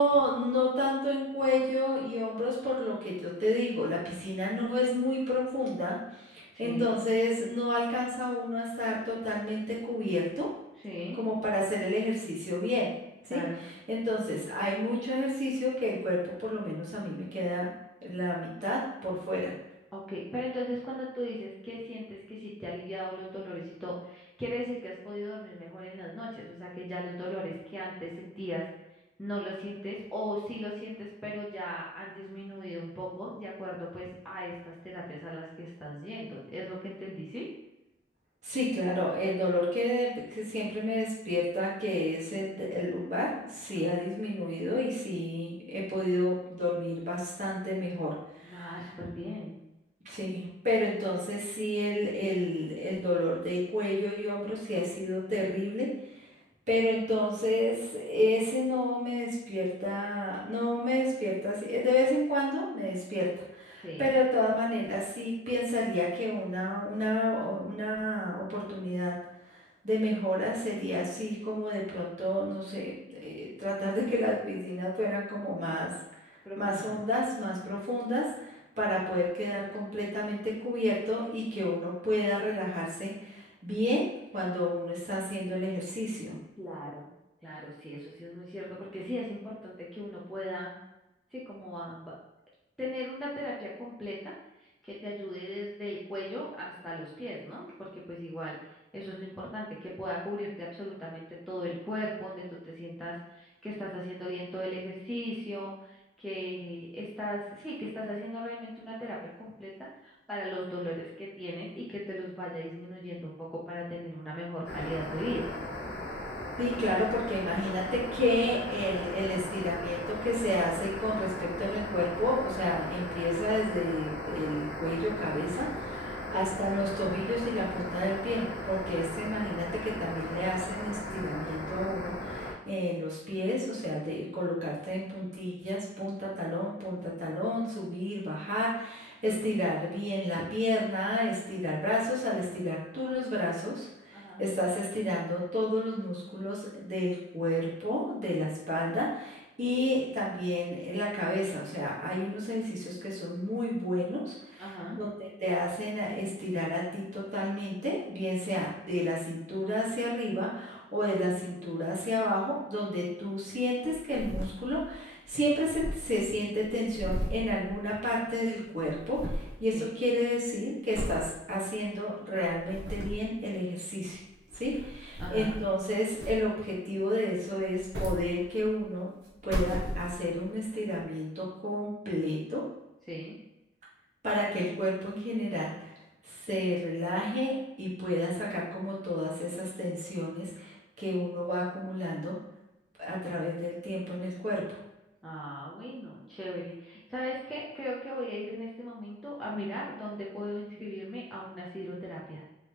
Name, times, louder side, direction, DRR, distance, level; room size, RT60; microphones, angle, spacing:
voice 1, 0.0-10.5 11.1-12.9 13.3-17.7 18.0-19.5 38.4-48.9 50.0-55.9 56.7-63.3 63.5-69.1 69.5-69.6 69.8-75.9 76.3-84.1 84.3-86.4 116.6-174.2 174.5-179.1 179.4-182.6 184.2-185.9 186.2-192.3 193.0-194.6, left 1 dB, 45° right, -6 dB, 1.1 m, -31 dB
voice 2, 6.5-6.9 10.8-11.2 13.3-13.6 19.9-28.7 29.2-37.5 48.4-49.6 63.8-64.1 76.4-77.0 86.6-87.1 87.4-90.8 91.3-92.1 92.8-94.3 94.8-115.5 144.1-144.4 154.6-155.0 169.7-169.9 175.2-175.6 183.1-183.4 195.2-202.4, equal, ahead, -8 dB, 0.5 m, -38 dB
sound 1, 114.6-132.5, left 1 dB, 75° left, 0.9 m, -38 dB
sound 2, 163.9-165.0 165.3-165.4 165.5-168.3 168.6-169.6 170.0-170.4 170.9-171.3 171.8-171.9 172.5-173.3 174.3-175.8 176.2-176.7 177.6-178.8 179.2-180.4 181.0-181.1, equal, 80° right, 0.7 m, -36 dB
3.0 x 2.8 x 3.3 m, 0.92 s
head